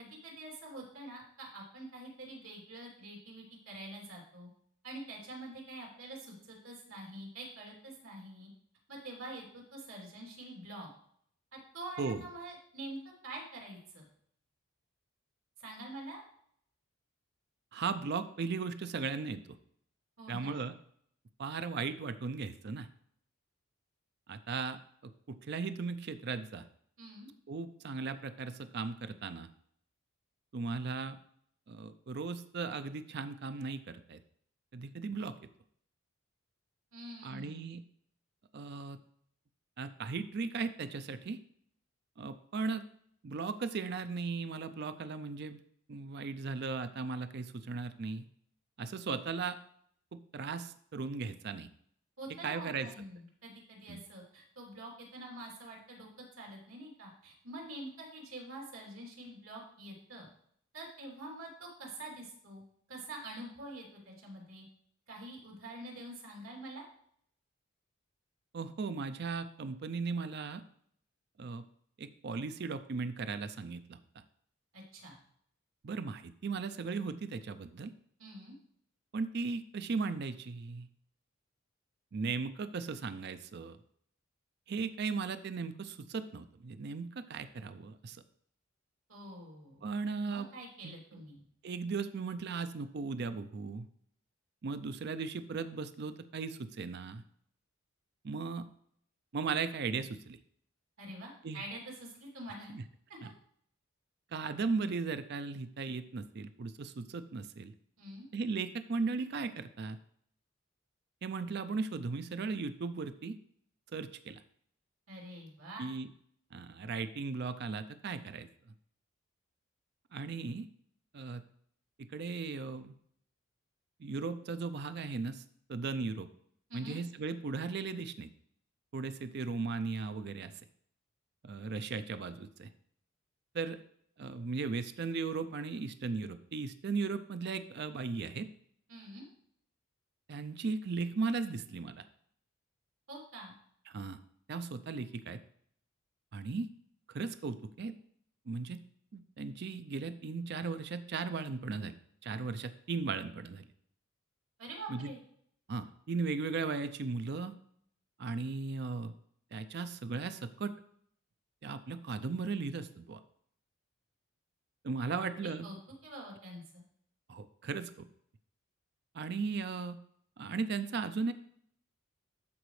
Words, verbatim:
कधी-कधी असं होतं ना, का आपण काहीतरी वेगळं क्रिएटिव्हिटी करायला जातो आणि त्याच्यामध्ये काही आपल्याला सुचतच नाही, काही कळतच नाही. मग तेव्हा येतो तो सर्जनशील ब्लॉक. आता तो आला हं. का मग नेमकं काय करायचं? सांगाल मला? हा ब्लॉक पहिली गोष्ट सगळ्यांना येतो. हो ना? त्यामुळं फार वाईट वाटून घ्यायचं नाही. आता अ, कुठल्याही तुम्ही क्षेत्रात जा. हं. खूप चांगल्या प्रकारचं काम करताना तुम्हाला अ, रोज तर अगदी छान काम नाही करता येत. कधी-कधी ब्लॉक येतो. आणि हं. अ, अ, काही ट्रिक आहेत त्याच्यासाठी. अ, पण ब्लॉकच येणार नाही, मला ब्लॉक आला म्हणजे वाईट झालं, आता मला काही सुचणार नाही, असं स्वतःला खूप त्रास करून घ्यायचा नाही. हे होतं ना काय हो करायचं? पण कधी-कधी हं. असं. तो ब्लॉक येतो ना, मग असं वाटतं डोकंच चालत नाही, नाही का? मग नेमकं हे जेव्हा सर्जनशील ब्लॉक येतं, तर तेव्हा मग तो कसा दिसतो? कसा अनुभव येतो त्याच्यामध्ये? काही उदाहरणं देऊन सांगाल मला? हो, हो. माझ्या कंपनीने मला अ, एक पॉलिसी डॉक्युमेंट करायला सांगितला होता. अच्छा. बरं माहिती मला सगळी होती त्याच्याबद्दल. हं. पण ती कशी मांडायची? नेमकं कसं सांगायचं? हे काही मला ते नेमकं सुचत नव्हतं. म्हणजे नेमकं काय करावं असं. हो. पण अ, मग काय केलं तुम्ही? एक दिवस मी म्हटलं, "आज नको, उद्या बघू." मग दुसऱ्या दिवशी परत बसलो तर काही सुचेना. मग मग मला एक आयडिया सुचली, अरे वाह! की आयडिया तर सुचली तुम्हाला. कादंबरी जर का लिहिता येत नसेल, पुढचं सुचत नसेल, हं. तर हे लेखक मंडळी काय करतात? हे म्हटलं आपण शोधू. मी सरळ YouTubeवरती सर्च केला, अरे वाह! की अ, रायटिंग ब्लॉक आला तर काय करायचं? आणि अ, तिकडे अ, युरोपचा जो भाग आहे ना, सदर्न युरोप, म्हणजे हं. हे सगळे पुढारलेले देश नाहीत. थोडेसे ते रोमानिया वगैरे असे अ, रशियाच्या बाजूचे. तर अ, म्हणजे वेस्टर्न युरोप आणि ईस्टर्न युरोप. ते ईस्टर्न युरोपमधल्या एक अ, बाई आहेत. हं. त्यांची एक लेखमालाच दिसली मला. हो का? हां, त्या स्वतः लेखिका आहेत आणि खरंच कौतुक आहे. म्हणजे त्यांची गेल्या तीन चार वर्षात चार बाळंतपणं झाली. चार वर्षात तीन बाळंतपणं झाली. अरे म्हणजे बापरे! हां, तीन वेगवेगळ्या वयाची मुलं आणि अ, त्याच्या सगळ्या सकट त्या आपल्या कादंबऱ्या लिहीत असतात बुवा. तर मला किती वाटलं कौतुक आहे बाबा त्यांचं. हो, खरंच कौतुक. आणि अ, आणि त्यांचा अजून एक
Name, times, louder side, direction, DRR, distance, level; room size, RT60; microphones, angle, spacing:
voice 1, 0.0-4.5 4.8-8.5 8.9-10.9 11.7-13.0 13.2-14.0 15.6-16.2 20.2-20.5 27.0-27.3 36.9-37.7 52.2-60.3 60.7-62.6 62.9-64.6 65.1-66.9 74.7-75.2 78.2-78.5 89.1-89.8 90.2-91.5 101.0-102.7 103.1-103.2 108.0-108.2 115.1-115.9 126.7-127.0 138.9-139.2 143.1-143.5 154.6-155.2 165.1-165.2 165.6-165.8 166.0-166.8, right 1 dB, 90° right, -2 dB, 3.0 m, -46 dB
voice 2, 17.7-19.6 20.3-20.7 21.4-22.9 24.3-26.7 27.5-29.5 30.5-31.2 31.7-34.2 34.7-35.4 37.2-37.8 38.5-39.0 39.8-41.4 42.2-42.8 43.2-45.6 45.9-48.3 48.8-49.6 50.1-51.7 52.4-52.9 53.9-54.0 68.5-70.6 71.4-71.7 72.0-74.2 75.8-77.9 79.1-80.9 82.1-83.8 84.7-88.2 89.8-90.5 90.8-91.2 91.6-93.9 94.6-97.2 98.2-98.7 99.3-100.4 101.4-101.6 102.7-102.8 103.2-103.3 104.3-107.7 108.3-110.0 111.2-113.4 113.9-114.4 115.8-116.1 116.5-118.5 120.1-120.7 121.1-121.4 122.0-122.9 124.0-125.4 125.7-126.3 126.7-128.3 128.9-130.5 131.4-132.7 133.5-133.8 134.2-138.5 140.3-142.1 143.9-144.2 144.5-145.4 146.3-146.7 147.1-147.9 148.5-148.8 149.1-151.9 152.2-153.7 154.9-155.1 155.7-157.5 158.2-159.1 159.5-160.7 161.6-163.2 164.8-165.7 167.3-168.1 169.1-170.0 170.4-171.3, right 4 dB, 50° right, 11 dB, 0.4 m, -37 dB
13.0 x 5.0 x 3.2 m, 0.65 s
head